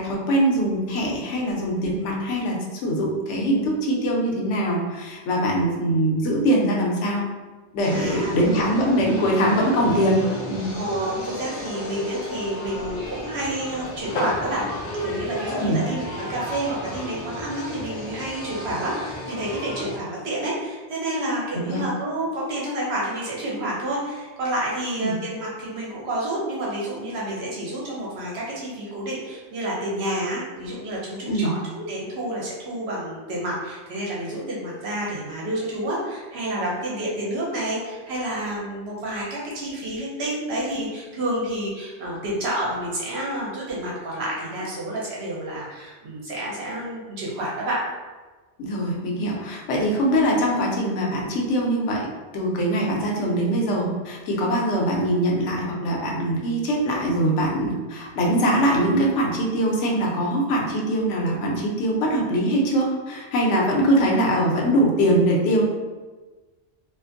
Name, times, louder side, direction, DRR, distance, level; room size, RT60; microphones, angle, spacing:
voice 1, 0.0-7.2 7.7-10.7 15.6-15.8 21.5-21.8 25.0-25.1 31.3-31.6 48.6-52.0 52.3-65.6, right 1 dB, 90° left, -2 dB, 0.9 m, -22 dB
sound 1, 7.8-20.0, left 1 dB, 45° left, 0.5 m, -33 dB
voice 2, 7.9-8.4 10.7-47.8, right 1 dB, 65° right, -5 dB, 0.9 m, -29 dB
2.5 x 2.4 x 2.5 m, 1.3 s
omnidirectional pair, 1.2 m